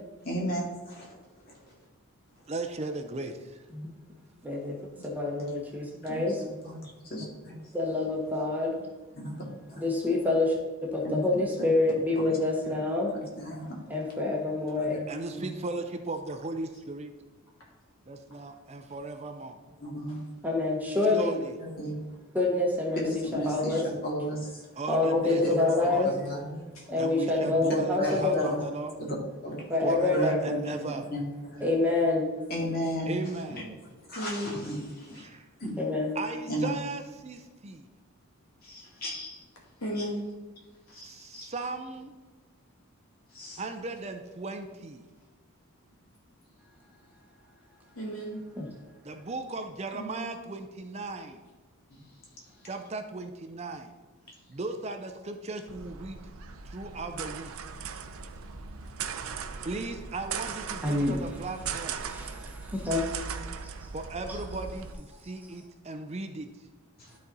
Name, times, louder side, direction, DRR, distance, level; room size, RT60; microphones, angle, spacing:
voice 1, 0.2-1.2 5.0-5.1 6.0-7.5 9.2-9.8 11.0-11.2 12.2-12.4 12.6-12.7 13.3-13.8 14.8-15.0 15.3-15.5 19.8-20.2 21.6-22.0 23.0-24.6 25.1-25.7 26.0-26.7 27.4-27.6 28.0-28.6 29.0-29.2 29.4-29.6 30.1-31.6 32.5-33.6 34.1-35.3 35.6-35.7 36.5-36.7 38.6-39.4 40.9-41.5 43.3-43.6 51.9-52.0 67.0-67.1, equal, 45° left, -3 dB, 2.2 m, -34 dB
voice 2, 2.5-3.6 15.1-17.1 18.1-19.6 21.1-21.5 24.7-26.1 27.0-28.9 29.8-31.0 33.1-33.8 35.2-35.4 36.1-37.9 41.0-42.1 43.6-45.1 49.0-51.4 52.6-53.9 54.5-56.2 56.6-57.5 59.6-62.0 63.9-66.5, right 3 dB, 30° right, 6 dB, 0.5 m, -37 dB
voice 3, 4.4-4.8 5.0-6.4 7.7-8.7 9.8-13.1 13.9-15.0 20.4-21.4 22.3-23.0 23.5-23.8 24.9-26.1 26.9-28.5 29.7-30.6 31.6-32.3 35.8-36.1 48.6-48.7 60.8-61.2 62.0-63.1 63.6-63.7 65.2-65.3, left 2 dB, 10° right, -1 dB, 1.0 m, -27 dB
voice 4, 34.1-34.6 39.8-40.3 40.9-41.0 45.2-45.3 47.9-48.4 49.9-50.4, equal, 75° left, -3 dB, 2.5 m, -36 dB
sound 1, 55.7-64.9, right 6 dB, 80° right, 0.6 m, -38 dB
12.0 x 4.2 x 4.0 m, 1.2 s
head